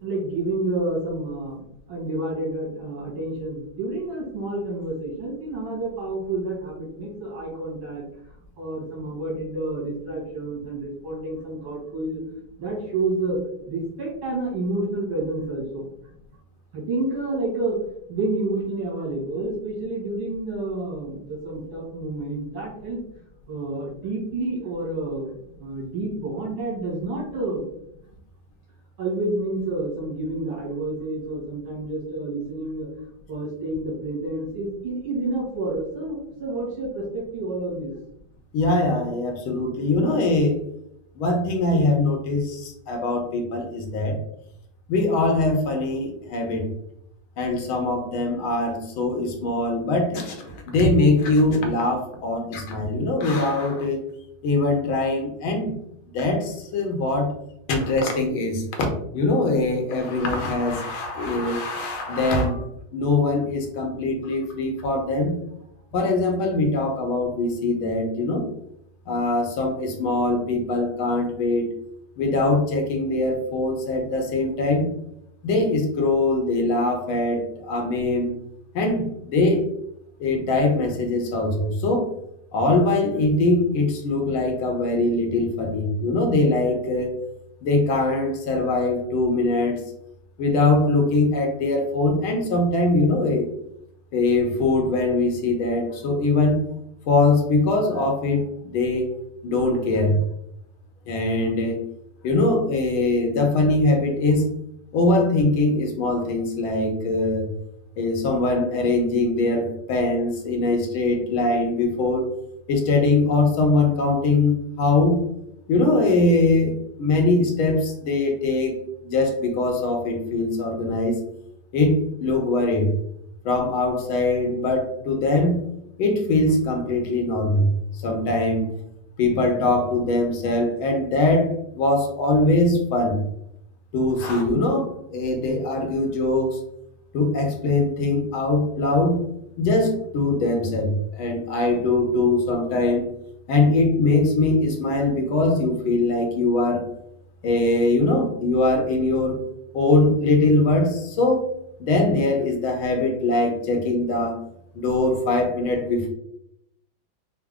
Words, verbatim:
like giving uh, some uh, undivided uh, attention during a small conversation. In another powerful that habit makes uh, eye contact or some avoided uh, distractions and responding some thoughtful that shows uh, respect and uh, emotional presence also. I think uh, like uh, being emotionally available, especially during uh, the some tough moment, that helps uh, deeply or uh, uh, deep bond that does not uh, always means uh, some giving the advices or sometimes just uh, listening uh, or staying the presence is, is, is enough for us. So, so what's your perspective all on this? Yeah, yeah, yeah, absolutely. You know, eh, one thing I have noticed about people is that we all have funny habit, and some of them are so small, but they make you laugh or smile. You know, without eh, even trying, and that's eh, what interesting is. You know, eh, everyone has eh, them. No one is completely free for them. For example, we talk about, we see that, you know, uh, some small people can't wait without checking their phones at the same time. They scroll, they laugh at a meme, and they, they type messages also. So, all while eating, it's look like a very little funny. You know, they like, uh, they can't survive two minutes without looking at their phone, and sometimes, you know, eh, a food when we see that, so even falls because of it, they don't care. And uh, you know, uh, the funny habit is overthinking small things like uh, uh, someone arranging their pens in a straight line before studying, or someone counting how, you know, uh, many steps they take just because of it feels organized. It look worried from outside, but to them it feels completely normal. Sometimes people talk to themselves, and that was always fun to see. You know, eh, they argue jokes to explain things out loud just to themselves, and I do do sometimes, and it makes me smile because you feel like you are uh, you know, you are in your own little words. So then there is the habit like checking the door five minutes before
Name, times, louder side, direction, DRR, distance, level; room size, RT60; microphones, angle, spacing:
voice 1, 0.0-8.1 8.6-12.2 12.6-13.4 13.7-15.9 16.7-17.8 18.1-23.0 23.5-27.6 29.0-32.9 33.3-37.9, right 2 dB, 85° right, -3 dB, 2.5 m, -29 dB
voice 2, 38.5-40.6 41.2-44.2 44.9-46.6 47.4-54.0 54.4-55.7 56.1-57.3 57.7-58.9 59.1-62.6 62.9-65.4 65.9-68.5 69.1-71.7 72.2-74.9 75.4-78.3 78.8-79.6 80.2-82.1 82.5-87.2 87.6-89.8 90.4-93.5 94.1-96.6 97.1-99.1 99.4-100.2 101.1-101.8 102.2-104.4 104.9-107.5 108.0-112.2 112.7-115.2 115.7-118.8 119.0-121.2 121.7-122.9 123.5-125.6 126.0-127.7 128.0-128.7 129.2-133.2 133.9-136.6 137.1-139.2 139.6-143.0 143.5-146.8 147.4-149.4 149.7-151.4 151.8-154.4 154.7-156.1, left 2 dB, 85° left, 2 dB, 1.8 m, -22 dB
5.6 x 2.1 x 3.6 m, 0.76 s
omnidirectional pair, 2.2 m